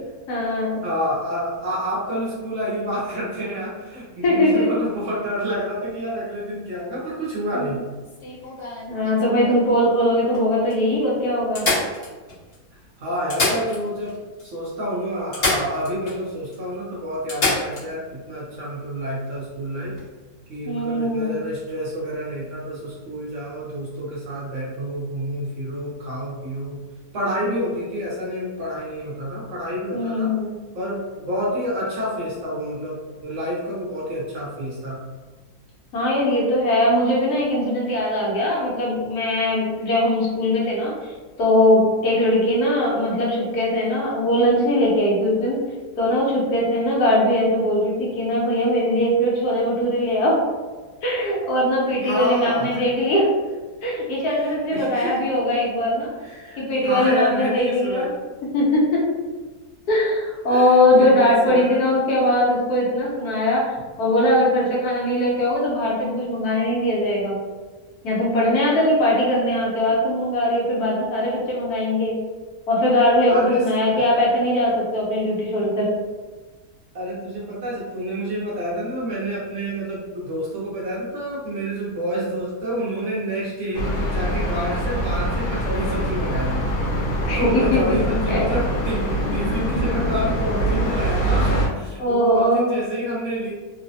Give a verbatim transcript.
हाँ। आ, आ, आ, आप कल स्कूल आई बात करते हैं यार। मुझे मतलब बहुत डर लग रहा था कि यार अगले दिन क्या होगा, पर कुछ हुआ नहीं। स्नेक होगा। हाँ तो भाई तुम पोल बोलोगे तो होगा तो यही, और क्या होगा। हाँ यार तो जब सोचता हूँ ना, अभी मतलब सोचता हूँ ना तो बहुत याद आता है यार, कितना अच्छा मतलब लाइफ था स्कूल लाइफ। कि मतलब इतना हम्म। ज़्यादा स्ट्रेस वगैरह नहीं था, बस स्कूल जाओ, दोस्तों के साथ बैठो, घूमो फिरो, खाओ पियो। पढ़ाई भी होती थी, ऐसा नहीं है कि पढ़ाई नहीं होता था, पढ़ाई भी होता था। हम्म। पर बहुत ही अच्छा फेज था वो, मतलब लाइफ का वो बहुत ही अच्छा फेज था। हाँ यार ये तो है, मुझे भी ना एक इंसिडेंट याद आ गया। मतलब मैं, जब हम स्कूल में थे ना, तो एक लड़की ना, मतलब छुपके से ना वो लंच नहीं लेके आई थी उस दिन। तो ना वो छुपके से ना गार्ड भैया से बोल रही थी कि ना भैया मेरे लिए एक प्लेट छोले भटूरे ले आओ। और ना पीटी वाली मैम हाँ ने देख लिया। ये शायद मैंने तुझे बताया भी होगा एक बार ना, कि पीटी हाँ वाली मैम यार, ने मैंने देख ये सुना लिया। है। और जो मैंने ये डांट पड़ी सुना थी है। ना उसके बाद, उसको इतना सुनाया। और बोला अगर घर से खाना नहीं लेके आओगे तो बाहर से भी कुछ मंगाने नहीं दिया जाएगा। या तुम पढ़ने आते हो कि पार्टी करने आते हो, आज तुम मंगा रही हो फिर बाद में सारे बच्चे मंगाएंगे। और फिर गार्ड भैया को भी अरे सुनाया कि आप ऐसे नहीं जा सकते हो अपनी ड्यूटी छोड़कर। अरे तुझे पता है, जब तूने मुझे बताया था ना, मैंने अपने मतलब दोस्तों को बताया था, तो मेरे जो बॉयज दोस्त था उन्होंने नेक्स्ट डे मतलब जाके गार्ड से बाहर से कचौड़ी सब्जी मंगाई। और कचौड़ी सब्जी मतलब टि- टिफिन से मतलब परोठे में लाया था। वो उस दिन ओ। जैसे ही हमने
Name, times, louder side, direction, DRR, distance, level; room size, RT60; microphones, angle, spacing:
voice 1, 0.3-0.8 4.2-4.7 7.5-7.7 8.9-11.6 20.7-21.4 29.9-30.5 35.9-41.1 41.4-45.6 46.0-50.4 51.0-53.3 53.8-56.1 56.6-58.1 58.5-59.0 59.9-63.7 64.0-67.4 68.0-72.1 72.7-75.9 87.3-88.0 88.3-88.5 92.0-92.7, left 1 dB, 70° left, -4 dB, 1.2 m, -20 dB
voice 2, 0.8-7.8 13.0-20.0 20.5-26.8 27.1-30.3 30.7-35.0 52.0-52.8 54.3-55.2 56.2-58.1 58.5-58.6 60.5-61.7 73.3-74.0 76.9-86.6 87.3-93.5, equal, 65° right, -6 dB, 0.9 m, -28 dB
sound 1, 8.0-9.7 10.3-10.4 10.7-10.8 11.5-12.5 13.1-14.1 14.4-14.5 15.3-16.2 16.5-16.6 17.3-17.9 19.8-20.0, left 2 dB, 45° left, 1.1 m, -26 dB
sound 2, 83.7-91.7, right 1 dB, 90° left, 1.3 m, -24 dB
3.1 x 2.0 x 2.6 m, 1.3 s
omnidirectional pair, 1.7 m